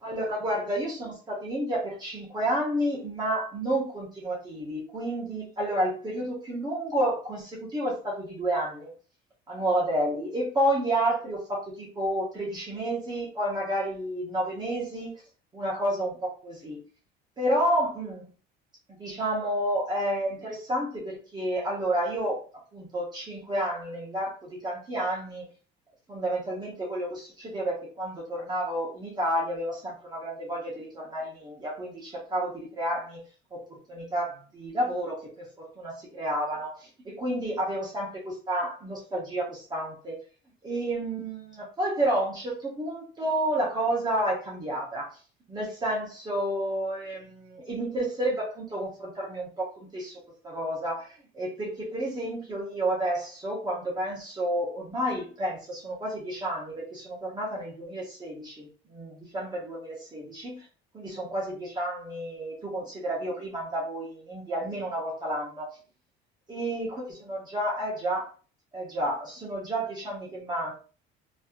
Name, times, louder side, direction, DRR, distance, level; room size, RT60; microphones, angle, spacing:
voice 1, 0.0-8.9 9.5-15.2 15.5-16.8 17.4-18.2 19.0-22.4 22.7-25.4 26.1-33.2 33.5-40.2 40.6-45.2 45.5-50.2 50.4-60.7 60.9-65.7 66.5-68.3 68.7-70.7, right 1 dB, 20° right, -4 dB, 0.9 m, -30 dB
3.1 x 2.7 x 2.4 m, 0.37 s
cardioid pair, 125°, 20 cm